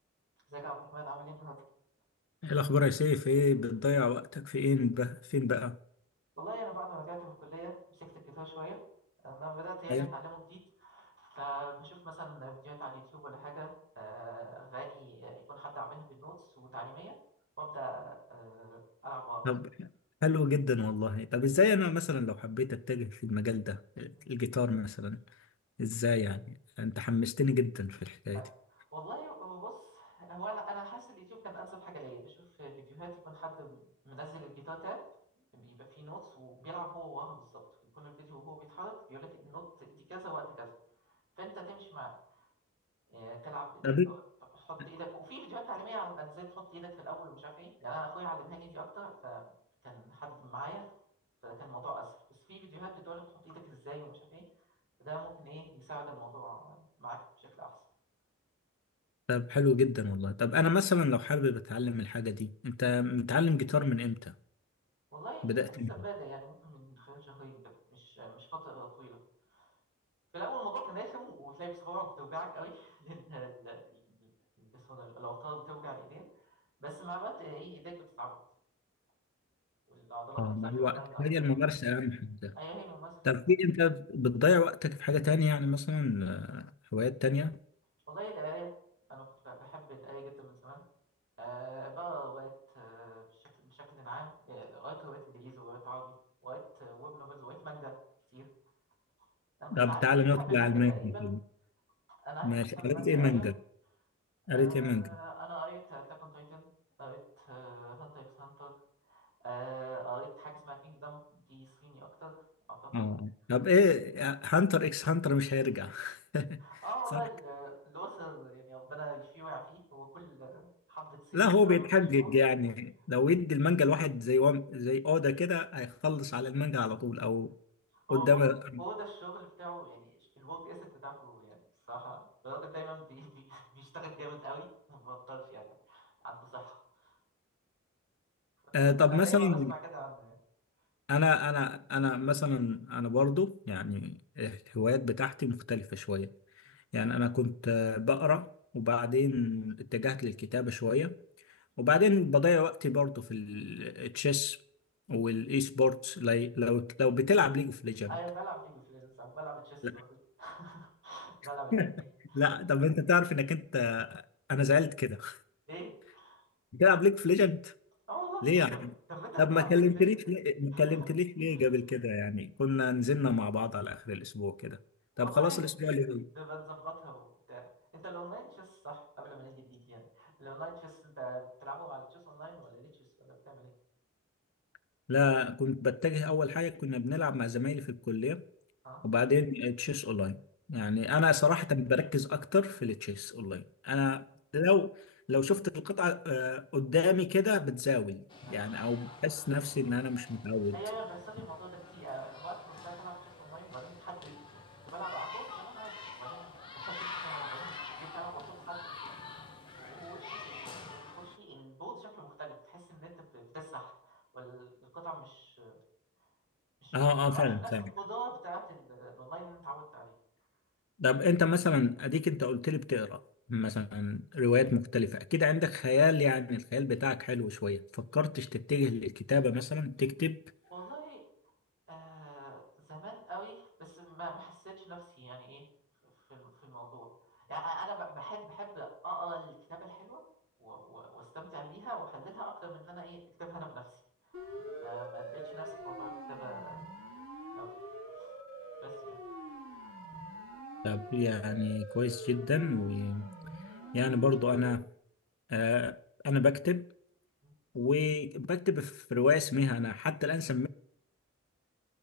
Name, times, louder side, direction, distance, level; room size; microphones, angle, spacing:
voice 1, 0.5-1.6 6.4-8.8 9.2-17.1 17.6-19.5 24.1-24.2 28.3-33.8 34.0-35.0 35.5-37.6 37.9-40.7 41.4-42.5 43.1-44.2 44.5-49.4 49.8-50.9 51.4-54.4 55.0-57.2 57.6-57.8 65.1-67.6 67.9-69.2 69.5-69.7 70.3-73.8 74.1-74.3 74.6-76.2 76.5-78.4 79.9-81.6 82.5-83.2 88.1-88.7 89.1-90.8 91.4-92.5 92.7-93.2 93.6-96.0 96.4-97.9 98.3-98.5 99.6-101.3 102.1-103.5 104.5-106.7 107.0-108.7 109.1-113.0 116.6-121.7 122.2-122.3 127.9-128.4 128.8-131.6 131.9-137.2 138.7-140.4 151.8-151.9 158.1-160.0 160.4-161.8 162.3-162.5 165.7-166.4 168.1-168.8 169.1-169.9 170.7-171.0 171.5-171.6 175.2-175.6 176.3-177.7 177.9-182.9 183.2-183.7 188.8-189.0 191.2-191.3 194.1-194.2 198.5-198.6 199.8-200.0 200.7-204.6 204.9-208.8 209.2-209.3 209.8-215.8 216.8-217.0 217.3-220.1 230.7-231.2 231.9-235.6 236.3-240.2 240.6-243.9 244.8-246.8 247.5-247.7 248.2-248.3 248.8-249.2 257.4-257.5, right 2 dB, 60° right, 5.7 m, -44 dB
voice 2, 2.4-5.8 9.9-10.1 19.4-19.6 20.2-25.2 25.8-28.4 43.8-44.1 59.3-64.3 65.4-65.9 80.4-82.5 83.2-87.6 99.7-100.9 101.2-101.4 102.4-103.5 104.5-105.1 112.9-116.6 117.1-117.2 121.3-127.5 128.1-128.6 138.7-139.7 141.1-146.3 146.9-148.5 148.7-151.1 151.8-154.6 155.1-158.1 161.7-161.9 162.3-164.2 164.5-165.4 166.7-167.7 168.4-168.9 169.4-174.8 175.2-176.3 185.1-188.4 189.0-190.4 190.7-194.2 194.5-194.9 195.3-200.8 216.9-217.8 221.0-223.2 223.5-230.4 250.8-253.3 253.9-254.9 255.5-256.0 256.2-256.8 257.7-260.7, left 5 dB, 85° left, 0.5 m, -29 dB
sound 1, 198.3-211.4, left 4 dB, 25° left, 0.9 m, -46 dB
Siren, 244.3-254.7, right 1 dB, 85° right, 4.6 m, -44 dB
13.5 x 5.5 x 8.4 m
head